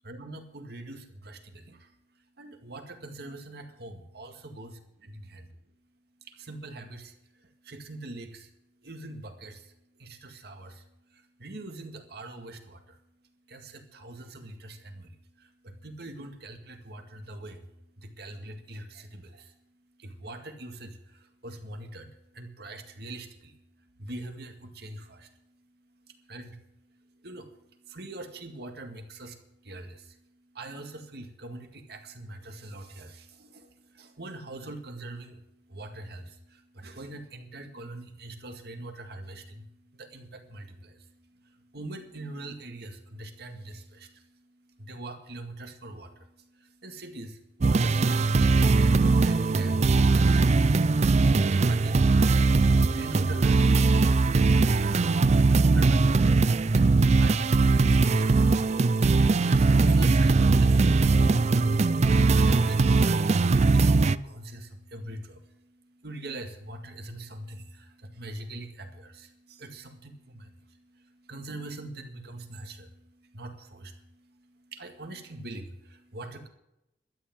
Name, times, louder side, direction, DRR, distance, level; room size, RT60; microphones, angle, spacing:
voice 1, 0.0-1.9 2.4-4.7 5.0-5.1 6.2-8.5 8.8-9.7 10.0-10.8 11.1-13.0 13.5-17.6 18.0-19.5 20.0-23.6 24.0-25.7 26.0-76.5, right 2 dB, 65° right, 5 dB, 2.1 m, -43 dB
sound 1, 47.6-64.2, right 3 dB, 40° right, 0.4 m, -21 dB
13.0 x 10.5 x 7.5 m, 0.86 s
head